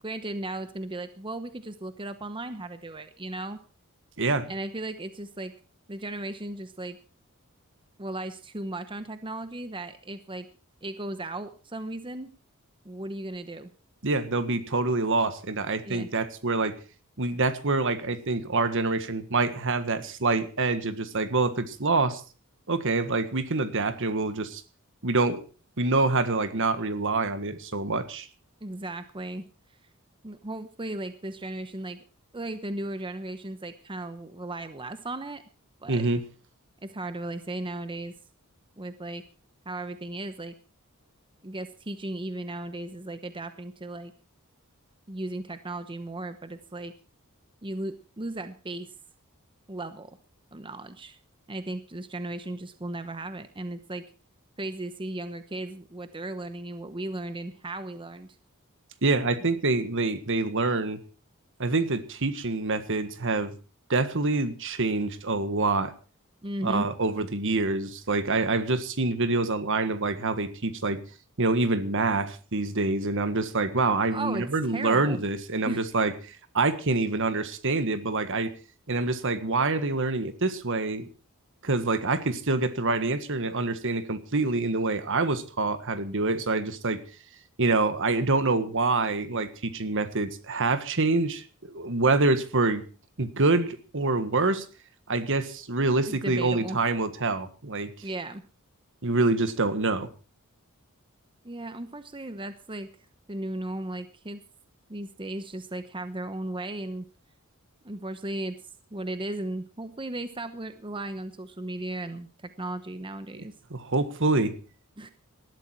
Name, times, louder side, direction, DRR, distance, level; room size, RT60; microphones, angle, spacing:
voice 1, 0.0-3.6 4.5-5.5 5.9-7.0 8.0-10.5 10.8-12.3 12.8-13.7 15.9-16.1 28.6-29.4 30.2-32.0 32.3-35.4 35.8-36.1 36.8-38.1 38.8-39.2 39.6-40.5 41.4-44.1 45.1-46.9 47.6-48.9 49.7-50.2 50.5-51.2 51.5-54.0 54.6-58.3 66.4-66.9 74.1-75.2 75.6-75.8 96.1-96.8 98.0-98.4 101.4-102.9 103.3-104.4 104.9-107.1 107.8-108.6 108.9-113.5 115.0-115.1, right 2 dB, 25° right, 10 dB, 1.0 m, -36 dB
voice 2, 14.0-16.7 17.2-22.2 22.7-24.6 25.0-25.4 25.8-28.3 35.9-36.2 59.0-61.0 61.6-63.5 63.9-65.9 66.6-71.0 71.4-78.5 78.9-81.1 81.6-87.0 87.6-92.8 93.2-94.6 95.1-97.9 99.0-100.1 113.3-114.5, right 3 dB, 60° right, 11 dB, 1.6 m, -26 dB
19.5 x 13.0 x 4.5 m, 0.36 s
head